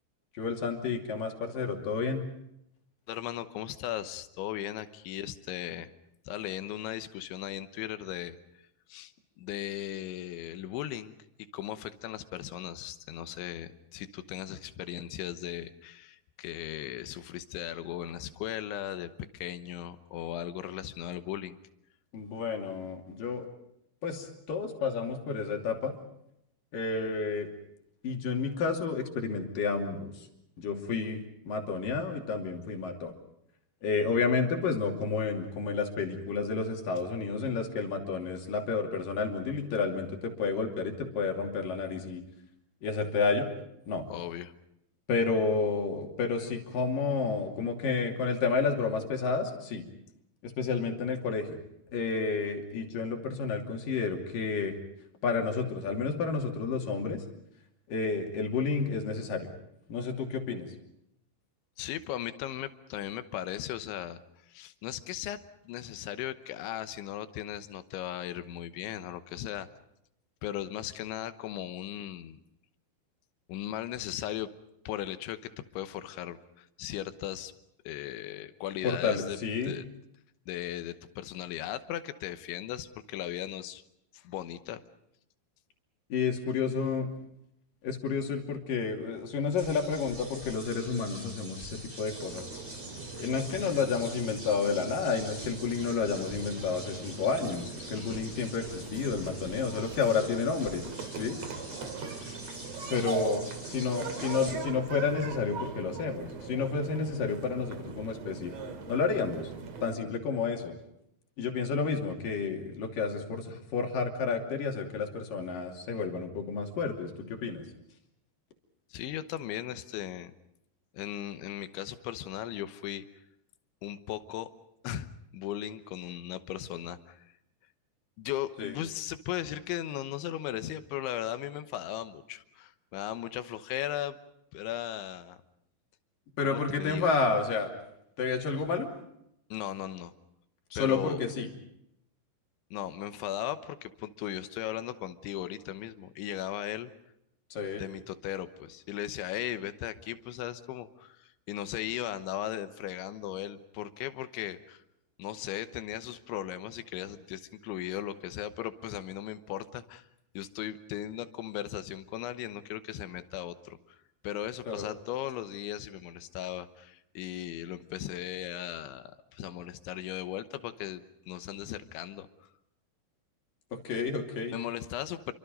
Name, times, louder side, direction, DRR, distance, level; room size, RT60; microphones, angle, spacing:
voice 1, 0.3-2.2 22.1-23.5 24.0-26.0 26.7-27.5 28.0-30.3 30.6-33.1 33.8-42.2 42.8-43.5 43.9-44.1 45.1-49.8 50.4-51.6 51.9-54.8 55.2-57.2 57.9-59.5 59.9-60.7 78.8-79.7 86.1-87.1 87.8-92.5 93.1-100.8 101.1-101.4 102.9-108.5 108.9-109.5 109.8-110.7 111.4-117.6 128.6-128.8 136.4-137.7 138.2-138.9 140.7-141.5 147.5-147.8 164.7-164.9 173.7-174.6, left 5 dB, 50° left, 3 dB, 4.0 m, -30 dB
voice 2, 3.1-5.9 6.3-8.4 8.9-9.1 9.4-11.2 11.5-21.6 44.1-44.5 61.8-64.2 64.5-65.4 65.6-69.7 70.4-72.4 73.5-74.5 74.9-77.5 77.9-79.4 79.6-79.8 80.5-83.8 84.1-84.8 93.5-93.7 97.9-98.2 118.9-120.3 120.9-123.1 123.8-124.5 124.8-125.1 125.3-127.3 128.2-134.2 134.5-135.4 136.4-137.1 139.5-140.1 140.8-141.2 142.7-146.9 147.7-154.8 155.2-160.1 160.3-164.0 164.2-172.5 174.5-175.3, left 12 dB, 80° left, 11 dB, 3.4 m, -37 dB
sound 1, 89.5-104.5, equal, 10° right, 5.0 m, -45 dB
sound 2, 92.1-110.0, right 5 dB, 45° right, 2.6 m, -41 dB
30.0 x 24.5 x 5.4 m, 0.79 s
omnidirectional pair, 5.4 m